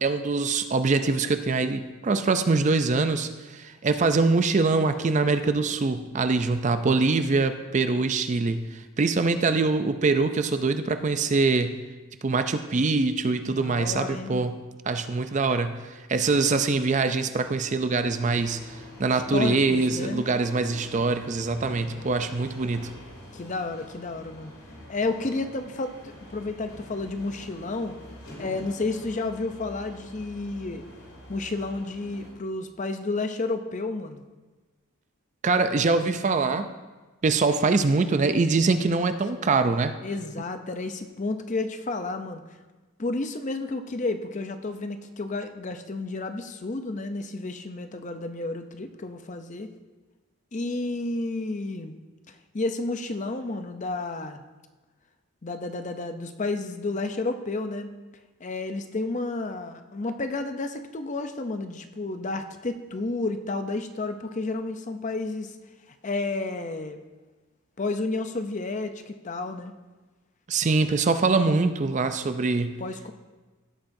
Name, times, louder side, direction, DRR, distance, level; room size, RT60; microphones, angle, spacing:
voice 1, 0.0-11.8 12.2-14.6 14.9-18.6 19.0-22.9 35.4-36.7 37.2-39.9 70.5-72.8, right 3 dB, 35° right, 10 dB, 0.4 m, -24 dB
voice 2, 13.5-14.5 19.1-20.2 23.3-24.5 24.9-28.0 28.4-30.9 31.3-34.2 39.4-39.5 40.0-42.4 43.0-49.7 50.5-51.9 52.3-54.4 55.4-57.9 58.4-65.6 65.9-67.0 67.8-69.7 72.8-73.1, left 3 dB, 35° left, 8 dB, 0.5 m, -31 dB
sound 1, 18.0-32.3, left 1 dB, 70° left, 2.9 m, -46 dB
16.0 x 8.5 x 2.7 m, 1.2 s
head